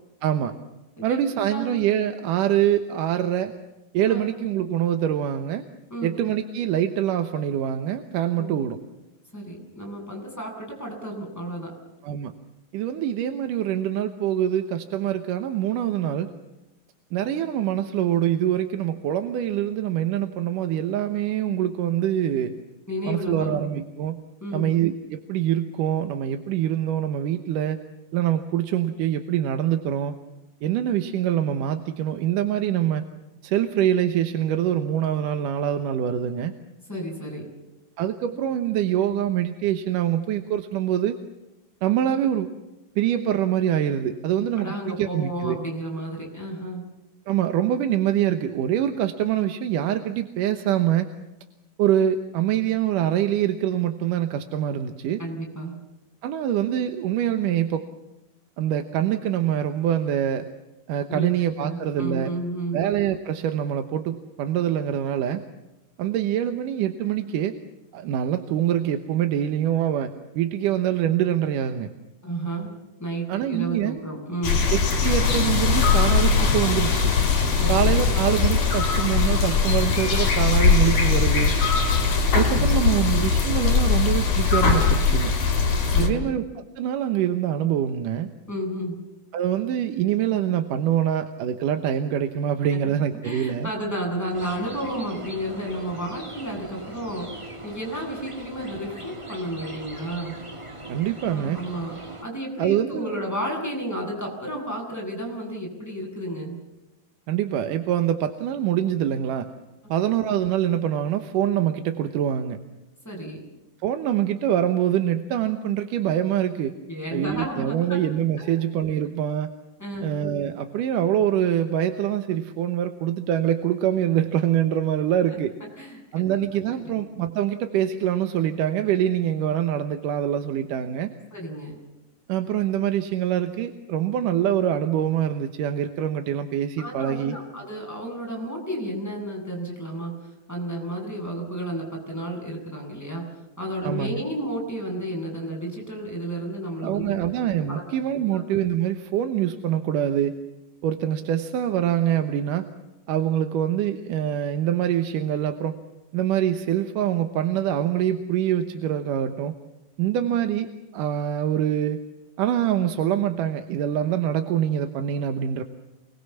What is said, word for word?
ஆமா. மறுபடியும் சாயந்திரம் ஏ ஆறு, ஆறரை, ஏழு ம். மணிக்கு உங்களுக்கு உணவு தருவாங்க. எட்டு ம். மணிக்கு லைட் எல்லாம் ஆஃப் பண்ணிருவாங்க. ஃபேன் ஓ! மட்டும் ஓடும். சரி. நம்ம அப்ப வந்து சாப்பிட்டுட்டு படுத்தரணும். அவ்வளோதான். ஆமா. இது வந்து இதே மாரி ஒரு ரெண்டு நாள் போகுது. கஷ்டமா இருக்கு. ஆனா மூணாவது நாள் நெறைய நம்ம மனசுல ஓடும். இதுவரைக்கும் நம்ம குழந்தையிலிருந்து நம்ம என்னென்ன பண்ணோமோ, அது எல்லாமே உங்களுக்கு வந்து நினைவுல மனசுல வர வரும். ஆரம்பிக்கும். நம்ம ம். இ எப்படி இருக்கோம்? நம்ம எப்படி இருந்தோம்? நம்ம வீட்ல, இல்ல நமக்கு புடிச்சவங்ககிட்ட எப்படி நடந்துக்கிறோம்? என்னென்ன விஷயங்கள் நம்ம மாத்திக்கணும்? இந்த மாரி நம்ம செல்ஃப் ரியலைசேஷன்ங்கிறது ஒரு மூணாவது நாள், நாலாவது நாள் வருதுங்க. சரி, சரி. அதுக்கப்புறம் இந்த யோகா, மெடிடேஷன் அவங்க போய் உட்கார சொல்லும்போது, நம்மளாவே ஒரு பிரியப்படுற மாரி ஆயிருது. அது வந்து எப்படா நமக்கு அங்க பிடிக்க போவோம் ஆரம்பிக்குது. அப்படிங்கிற மாதிரி. ஆஹ. ஆமா, ரொம்பவே நிம்மதியா இருக்கு. ஒரே ஒரு கஷ்டமான விஷயம் யார்கிட்டயும் பேசாம, ஒரு அமைதியான ஒரு அறையிலேயே இருக்கிறது மட்டும் தான் எனக்கு கஷ்டமா இருந்துச்சு. கண்டிப்பா. ஆனா அது வந்து உண்மையாலுமே இப்போ அந்த கண்ணுக்கு நம்ம ரொம்ப அந்த அ கணினிய விளக்கு. பார்க்கறதில்ல. ம், ம், ம். வேலைய பிரஷர் நம்மள போட்டு பண்றதில்லங்கிறதுனால, அந்த ஏழு மணி, எட்டு மணிக்கே நான்லாம் தூங்குறதுக்கு எப்பவுமே டெய்லியும் அவன் வீட்டுக்கே வந்தாலும் ரெண்டு, ரெண்டரை ஆகுங்க. ஆஹா. நைட்டு ஆனா இரவு இங்க தூக்கம். ம். எட்டு, எட்டரை மணிக்கு தானாவே தூக்கம் வந்துருச்சு. காலையில நாலு மணிக்கு கஸ்டமர்னா கஸ்டமர்ன்றது கூட தானாவே முழிப்பு வருது. அதுக்கப்புறம் நம்ம ஒரு விஷயங்கள் எல்லாம் ரொம்பவே பிடிக்க ஆரம்பிச்சுருச்சுங்க. இதே சரி. மாரி ஒரு பத்து நாள் அங்க இருந்த அனுபவம்ங்க. ம், ம். அது வந்து இனிமேல் அத நான் பண்ணுவேனா? அதுக்கெல்லாம் டைம் கிடைக்குமா? அப்படிங்கிறது எனக்கு தெரியல. அதுதான், அதுதான். அந்த அனுபவம் அப்படிங்கிறது நம்ம வாழ்க்கையில அதுக்கப்புறம் எல்லா விஷயத்திலயுமே அத ரிஃப்ளெக்ட் பண்ணணும் இல்லைங்களா? கண்டிப்பாங்க. ஆமா. அது எப்படி அது இருக்கு? வந்து உங்களோட வாழ்க்கைய நீங்க அதுக்கப்புறம் பார்க்குற விதம் வந்து எப்படி இருக்குதுங்க? கண்டிப்பா. இப்போ அந்த பத்து நாள் முடிஞ்சது இல்லைங்களா? பதினொன்றாவது நாள் என்ன பண்ணுவாங்கன்னா, ஃபோன் நம்ம கிட்ட குடுத்துருவாங்க. சரி. ஃபோன் நம்ம கிட்ட வரும்போது நெட்ட ஆன் பண்றதுக்கே பயமா இருக்கு. ஏன்டா? ஐய்யய்யோ! எவன்டா என்ன மெசேஜ் பண்ணியிருப்பான்? அ அ அப்படியே அவ்வளோ ஒரு பயத்துல தான் சரி ஃபோன் வேற குடுத்துட்டாங்களே! குடுக்காம இருந்திருக்கலாங்கன்ற மாரிலாம் இருக்கு. அந்த அன்னைக்கு கண்டிப்பா, தான் அப்புறம் கண்டிப்பா. மத்தவங்க கிட்ட பேசிக்கலாம்னு சொல்லிட்டாங்க. வெளிய நீங்க எங்க வேணா நடந்துக்கலாம் அதெல்லாம் சொல்லிட்டாங்க. சரிங்க. அப்புறம் இந்த மாரி விஷயங்கள்லாம் இருக்கு. ரொம்ப நல்ல ஒரு அனுபவமா இருந்துச்சு. அங்க இருக்கிறவங்கட்டலாம் பேசி ஆனா, பழகி அது அவங்களோட மோட்டிவ் என்னன்னு தெரிஞ்சுக்கலாமா? அந்த மாதிரி வகுப்புகள் அந்த பத்து நாள் இருக்கிறாங்க இல்லையா? அதோட ஆமாங்க. மெயின் மோட்டிவ் வந்து என்னது? அந்த டிஜிட்டல் இதுலருந்து நம்மள அவங்க வந்து அதான் முக்கியமான பழக்கப்படுத்துறதா? மோட்டிவ் இந்த மாரி ஃபோன் யூஸ் பண்ணக்கூடாது. ஒருத்தங்க ஸ்ட்ரெஸ்ஸா வராங்க அப்டின்னா, அவங்களுக்கு வந்து அ இந்த மாரி விஷயங்கள், அப்புறம் இந்த மாரி செல்ஃபா அவங்க பண்ணத அவங்களையே புரிய வச்சுக்கிறதுக்காகட்டும், இந்த மாரி அ ஒரு ஆனா அவங்க சொல்ல மாட்டாங்க. இதெல்லாம் தான் நடக்கும் நீங்க இத பண்ணீங்கன்னா அப்டின்ற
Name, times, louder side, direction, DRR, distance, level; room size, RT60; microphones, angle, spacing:
voice 1, 0.2-0.5 1.0-3.5 3.9-5.6 6.0-8.8 12.0-12.3 12.7-16.3 17.1-22.6 23.1-24.2 24.5-27.8 28.1-30.1 30.6-33.0 33.4-36.5 38.0-41.2 41.8-42.5 43.0-45.6 47.3-51.1 51.8-55.2 56.2-57.8 58.6-60.5 60.9-62.3 62.7-65.4 66.0-67.5 67.9-71.9 73.3-74.0 74.7-77.1 77.7-81.6 82.3-85.3 86.0-86.4 86.8-88.3 89.3-93.7 100.9-101.6 102.6-103.1 107.3-109.5 109.9-112.6 113.8-116.7 117.1-119.5 120.0-125.5 126.1-131.1 132.3-137.4 143.8-144.2 146.8-150.4 150.8-152.6 153.1-155.8 156.1-159.5 160.0-160.7 160.9-162.0 162.4-165.6, right 10 dB, 70° right, 7 dB, 2.5 m, -24 dB
voice 2, 1.0-1.7 4.1-4.3 5.9-6.1 8.3-8.6 9.3-11.7 22.9-23.6 24.4-24.7 36.9-37.5 44.6-46.9 55.2-55.8 61.1-61.3 61.6-62.8 72.2-72.7 73.0-74.6 77.6-77.9 82.5-83.0 85.9-86.3 88.5-89.0 92.7-92.8 93.2-100.3 101.3-106.6 113.0-113.4 116.9-118.0 118.4-118.5 119.8-120.1 125.8-126.9 131.3-131.8 136.8-143.2 143.6-147.3 147.7-147.8 148.2-148.4, right 1 dB, 5° left, -1 dB, 7.8 m, -32 dB
sound 1, 74.4-86.1, left 5 dB, 55° left, 5.0 m, -20 dB
sound 2, 94.3-102.2, right 1 dB, 15° right, 0.9 m, -40 dB
28.5 x 22.5 x 7.1 m, 0.98 s
omnidirectional pair, 4.2 m